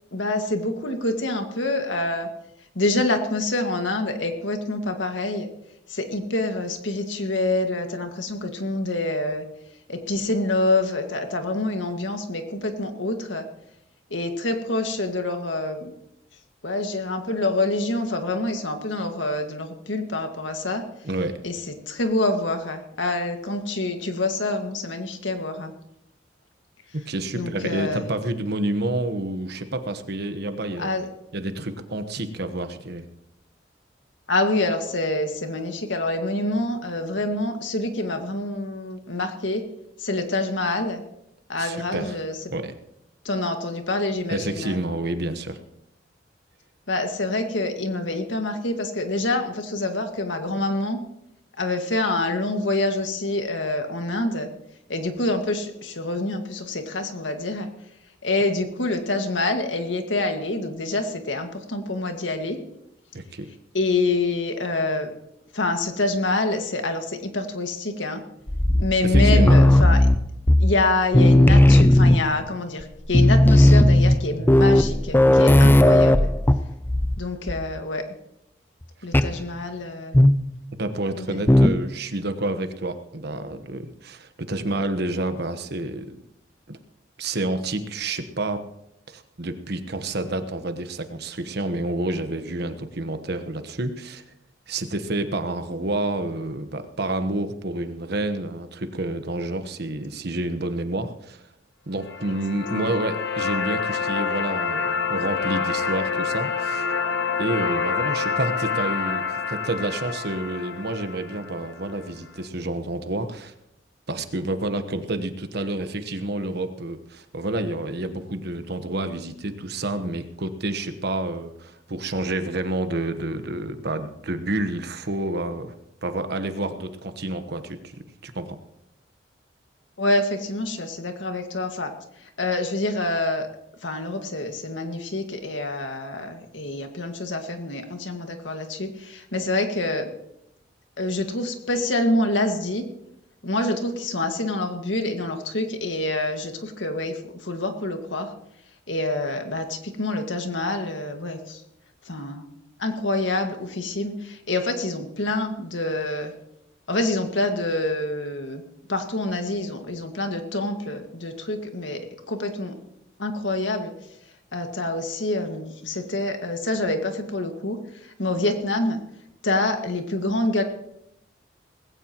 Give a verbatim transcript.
Bah, c'est beaucoup le côté un peu. Euh, déjà, l'atmosphère en Inde est complètement pas pareille. C'est hyper euh, spirituel. T'as l'impression que tout le monde est, euh, est peace and love. T'as, t'as vraiment une ambiance, mais complètement autre. Et très proche de leur. Euh, ouais, je dirais un peu de leur religion. Enfin, vraiment, ils sont un peu dans leur, euh, dans leur bulle par rapport à ça. Ouais. Et c'est très beau à voir. Ah, quand tu, tu vois ça, vraiment, c'est magnifique à voir. Ok, super. Donc, Et t'as euh, pas vu de monument ou je sais pas parce qu'il y a, il y a pas, il y a, ah, il y a des trucs antiques à voir, je dirais. Ah oui, alors c'est c'est magnifique. Alors les monuments, euh, vraiment, celui qui m'a vraiment marqué, c'est le Taj Mahal à Agra. Super. Je sais, Ouais. t'en as entendu parler, j'imagine. Effectivement, oui, bien sûr. Bah, c'est vrai qu'il m'avait hyper marqué parce que déjà, en fait, il faut savoir que ma grand-maman avait fait un long voyage aussi euh, en Inde. Et du coup, un peu, je, je suis revenue un peu sur ses traces, on va dire. Et du coup, le Taj Mahal, elle y était allée. Donc déjà, c'était important pour moi d'y aller. Ok. Et euh, enfin, ce Taj Mahal, c'est alors c'est hyper touristique, hein, mais même, Effectivement. enfin, il y a, il y a une nature, enfin, il y a comment dire, il y a une atmosphère derrière qui est magique, qui est incroyable. Donc euh, ouais, le Taj Mahal. euh, Bah, pour être honnête, euh, je suis d'accord avec toi. Bah, le, le Taj Mahal, déjà, bah, c'est, c'est antique. Je sais pas depuis quand ça date, on va dire, sa construction, mais en gros, j'avais vu un documentaire là-dessus. C'était fait par un roi, euh, bah, par amour pour une reine, un truc euh, dans le genre, si, si j'ai une bonne mémoire. Donc, mm, moi, ouais, j'aime bien tout ce qui est, voilà, euh, rempli d'histoire, tout ça. Et euh, bah voilà, je sais pas, t'as t'as eu, t'as, t'as de la chance. Euh, et moi, j'aimerais bien bah, voilà, visiter ce genre d'endroit. Parce que, bah, voilà, comme tu as dit tout à l'heure, effectivement, l'Europe, euh, bah, voilà, il y a, il y a beaucoup de- d'endroits à visiter, tout ça. Mais côté, je sais pas, euh, pour changer vraiment de, de, de, bah, de bulle, il faut euh, bah, vo- aller voir d'autres continents, quoi. Tu, tu, tu comprends? Ouais, effectivement, je suis assez d'accord avec toi. Enfin, euh, je veux dire, euh, enfin, l'Europe, c'est c'est magnifique et euh, et il y a plein de choses à faire. On est entièrement d'accord là-dessus. Mais c'est vrai que euh, je trouve spécialement l'Asie. Moi, je trouve qu'ils sont assez dans leur bulle et dans leur truc. Et euh, je trouve que, ouais, il faut, faut le voir pour le croire. Et euh, bah, typiquement, le Taj Mahal, euh, ouais, pff, enfin, incroyable, oufissime. Et en fait, ils ont plein de. En fait, ils ont plein de. Partout en Asie, ils ont, ils ont plein de temples, de trucs, mais complètement incroyables. Euh, t'as aussi, euh, c'était, euh, ça j'avais pas fait pour le coup, mais au Vietnam, t'as les plus grandes galeries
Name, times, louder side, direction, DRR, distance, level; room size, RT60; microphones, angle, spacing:
voice 1, 0.1-2.3 2.8-5.5 5.9-9.4 9.9-13.4 14.1-15.9 16.6-20.8 21.4-21.6 21.9-25.7 27.3-28.1 30.8-31.1 34.3-39.6 40.0-41.0 41.5-42.4 43.3-44.8 46.9-51.0 51.6-54.5 54.9-57.7 58.2-62.6 63.7-65.1 65.5-68.2 68.8-70.0 70.6-76.3 77.2-78.0 79.0-80.2 81.1-81.4 102.7-103.0 130.0-131.9 132.4-133.5 133.8-140.1 141.0-142.8 143.4-148.3 148.9-151.6 152.1-152.4 152.8-156.3 156.9-158.6 158.9-162.0 162.3-162.8 163.2-163.9 164.5-167.8 168.2-169.0 169.4-170.6, left 2 dB, 90° left, 5 dB, 1.9 m, -26 dB
voice 2, 21.0-21.4 26.9-30.9 31.3-33.1 41.6-42.2 42.5-42.7 44.3-45.6 63.1-63.5 69.0-69.6 74.4-74.6 80.8-86.2 86.7-86.8 87.2-88.7 89.1-94.2 94.7-101.4 101.9-106.9 107.4-113.5 114.1-125.7 126.0-127.8 128.2-128.6, right 2 dB, 60° right, 9 dB, 1.2 m, -29 dB
sound 1, 68.5-70.9 71.1-72.5 72.8-72.9 73.1-77.2 77.5-77.8 79.1-79.4 80.1-80.5 81.5-81.9, left 1 dB, 10° left, 0.5 m, -16 dB
sound 2, 102.0-112.1, left 5 dB, 65° left, 1.4 m, -27 dB
19.5 x 16.5 x 3.0 m, 0.78 s
head